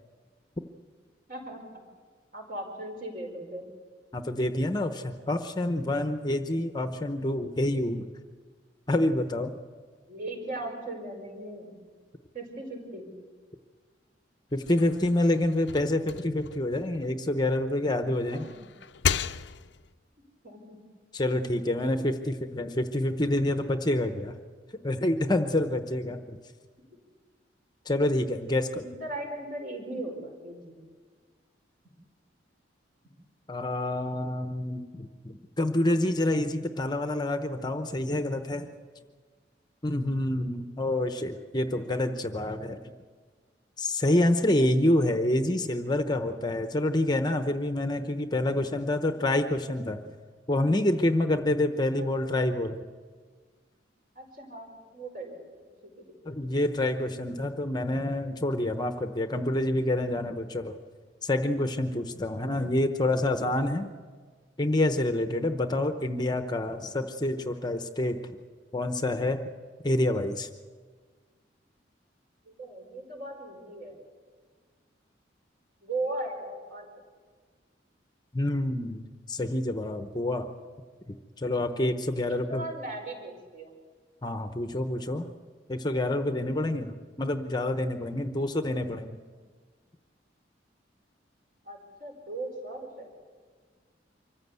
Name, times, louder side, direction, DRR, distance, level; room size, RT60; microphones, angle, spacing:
voice 1, 1.3-1.7 2.3-3.7 10.0-11.7 12.3-13.1 18.3-18.7 20.4-20.8 29.0-30.8 51.9-52.1 54.1-55.9 56.2-56.3 72.4-73.9 75.8-76.9 82.3-83.7 91.6-93.1, right 2 dB, 50° right, 2 dB, 5.1 m, -38 dB
voice 2, 4.1-8.0 8.9-9.5 14.5-18.5 21.1-24.3 24.8-26.2 27.9-28.8 33.5-38.7 39.8-42.8 43.8-50.0 50.5-52.7 56.3-60.8 61.2-63.9 64.6-68.2 68.7-69.4 69.8-70.5 78.3-80.5 81.1-82.6 84.2-85.2 85.7-89.2, left 1 dB, 20° left, 7 dB, 0.9 m, -27 dB
sound 1, 14.5-17.7 18.1-19.9, left 7 dB, 70° left, 0.6 m, -34 dB
25.0 x 15.0 x 8.3 m, 1.5 s
head